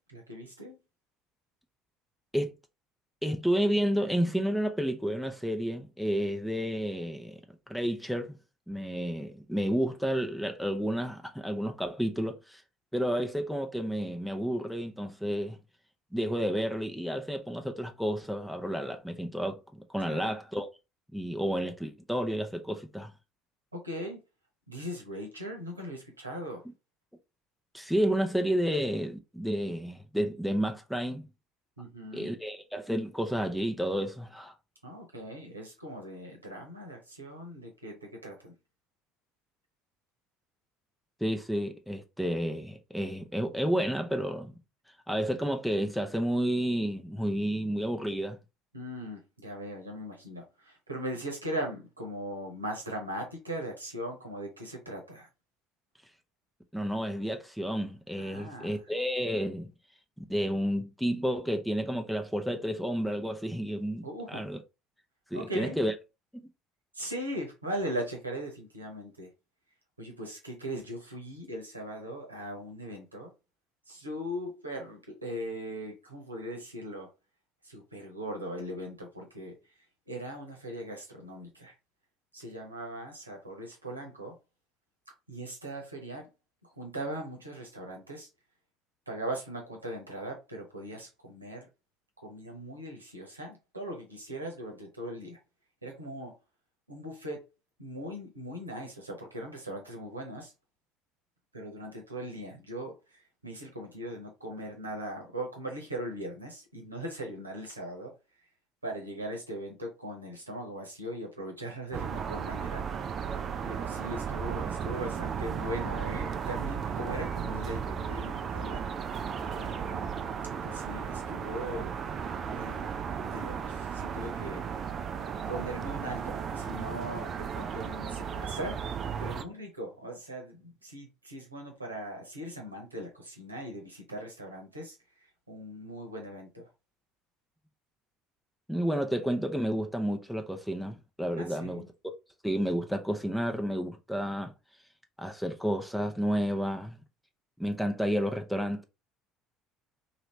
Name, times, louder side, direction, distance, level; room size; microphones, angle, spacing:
voice 1, 0.1-0.8 20.0-20.4 23.7-24.2 24.7-26.6 31.8-32.3 34.8-38.5 48.7-55.3 58.2-58.8 64.0-64.4 65.3-65.8 66.9-69.3 70.0-73.3 73.9-77.1 77.6-79.6 80.1-81.7 82.3-84.4 85.3-86.3 86.6-88.3 89.1-91.7 92.2-95.4 95.8-96.4 96.9-97.5 97.8-100.5 101.5-108.1 108.8-112.9 113.6-118.8 119.5-120.2 120.5-121.9 122.4-122.9 123.2-124.9 125.5-136.7 141.4-141.9, right 1 dB, 90° right, 1.0 m, -39 dB
voice 2, 3.2-7.4 7.7-8.4 8.7-12.6 12.9-15.6 16.1-20.7 21.1-23.1 27.7-31.3 32.1-34.5 41.2-44.6 45.1-48.4 56.7-59.7 60.2-64.6 65.3-65.9 66.3-66.4 138.7-142.1 142.4-144.5 145.2-147.0 147.6-148.8, equal, ahead, 0.7 m, -31 dB
sound 1, 111.9-129.4, right 7 dB, 40° right, 0.4 m, -35 dB
2.9 x 2.8 x 3.2 m
figure-of-eight pair, 60°, 0 cm